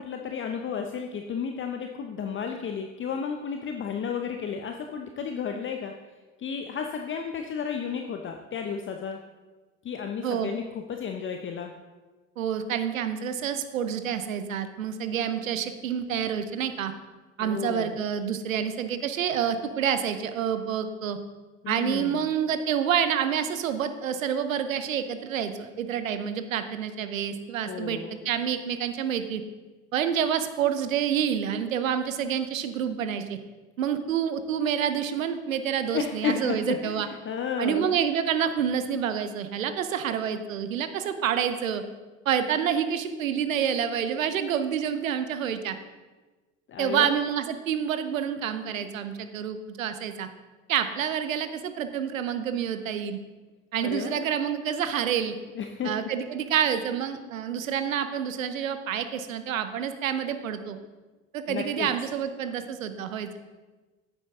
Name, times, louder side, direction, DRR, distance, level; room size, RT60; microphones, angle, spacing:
voice 1, 0.0-5.9 6.4-9.2 9.8-11.7 17.4-18.0 21.6-22.3 27.7-28.2 35.9-37.9 46.7-47.2 53.8-54.3 55.6-55.9 61.5-61.9, left 6 dB, 30° left, 4 dB, 0.7 m, -32 dB
voice 2, 12.4-16.9 17.4-21.2 21.7-28.0 28.2-29.4 29.9-33.4 33.8-37.1 37.6-41.8 42.3-45.7 46.8-50.3 50.7-53.2 53.7-55.4 55.8-60.8 61.3-63.4, right 8 dB, 80° right, 10 dB, 0.8 m, -28 dB
9.3 x 8.0 x 3.6 m, 1.2 s
figure-of-eight pair, 65°, 39 cm